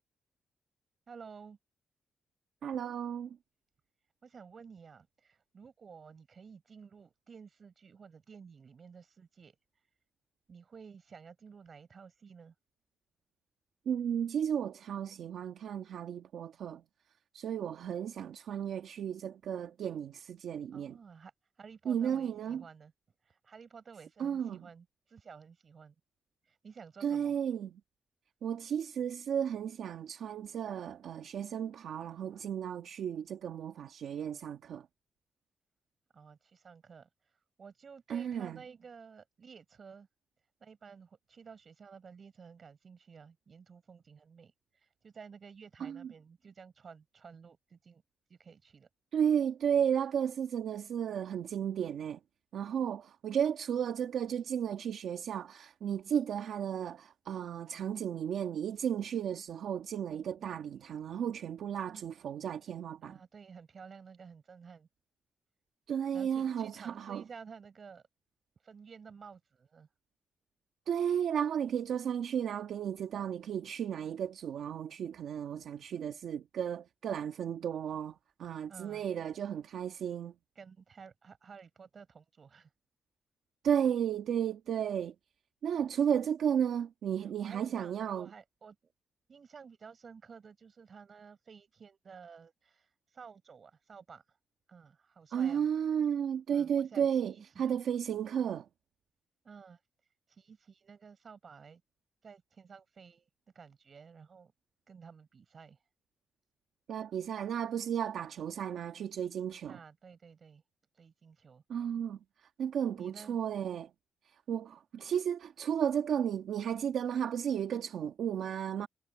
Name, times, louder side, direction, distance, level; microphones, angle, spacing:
voice 1, 1.1-1.6 4.2-9.5 10.5-12.5 20.7-21.3 21.6-22.9 23.2-25.9 26.5-27.4 36.1-37.1 37.6-40.1 40.6-48.0 48.3-48.9 60.4-61.0 61.9-62.1 63.0-64.9 66.1-68.0 68.6-69.9 78.7-79.0 80.5-82.7 87.4-88.9 89.3-94.2 94.7-95.7 96.5-97.8 99.4-99.8 100.3-101.8 102.2-103.3 103.5-104.5 104.9-105.8 109.7-110.6 110.9-111.6 113.0-113.4, right 6 dB, 35° right, 6.7 m, -53 dB
voice 2, 2.6-3.4 13.8-16.8 17.3-21.0 21.8-22.6 24.2-24.6 27.0-27.8 28.4-34.9 38.1-38.6 45.8-46.0 49.1-52.2 52.5-63.1 65.9-67.2 70.9-80.3 83.6-85.1 85.6-88.3 95.3-98.7 106.9-109.8 111.7-113.9 114.2-118.9, right 8 dB, 65° right, 1.4 m, -34 dB
wide cardioid pair, 175°, 0 cm